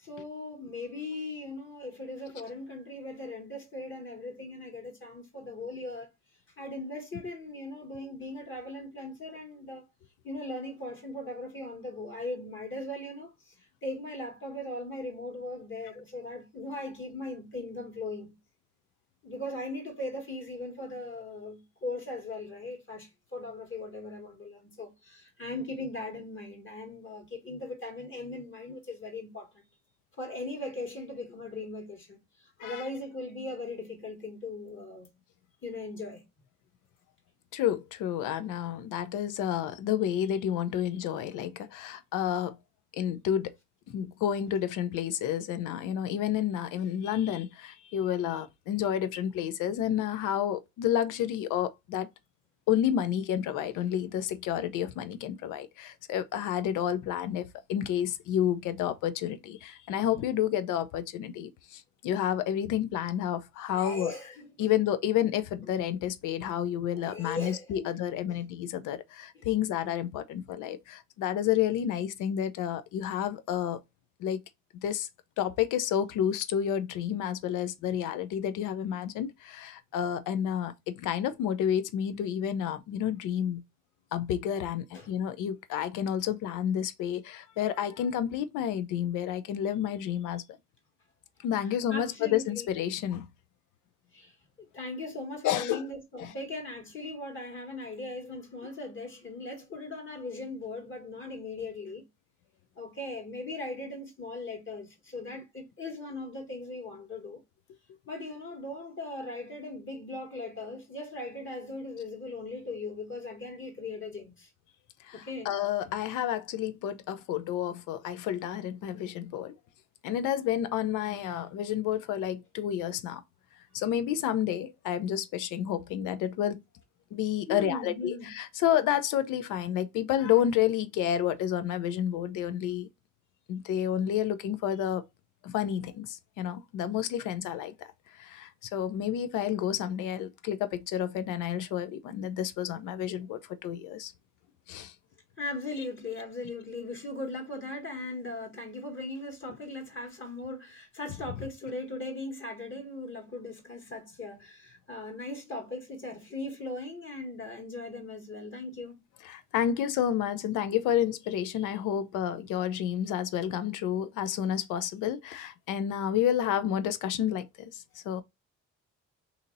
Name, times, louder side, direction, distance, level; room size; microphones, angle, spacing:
voice 1, 0.0-6.1 6.6-9.8 10.2-13.5 13.8-18.4 19.2-29.6 30.2-35.1 35.6-36.2 63.7-64.7 67.0-67.9 68.3-68.4 69.3-69.4 84.9-85.1 91.9-92.7 94.1-102.0 102.7-107.4 108.1-114.5 115.1-115.5 127.5-128.3 145.4-159.0, left 2 dB, 40° left, 1.5 m, -39 dB
voice 2, 37.5-42.6 42.9-43.5 43.9-52.1 52.7-64.1 64.6-73.8 74.2-74.4 74.7-75.1 75.4-83.6 84.1-90.4 91.4-93.3 95.4-95.9 96.2-96.3 115.0-119.5 120.0-123.2 123.7-126.6 127.1-132.9 133.5-135.0 135.4-144.1 144.7-144.9 159.2-168.2, left 10 dB, 90° left, 0.6 m, -30 dB
2.8 x 2.7 x 3.8 m
cardioid pair, 90°, 30 cm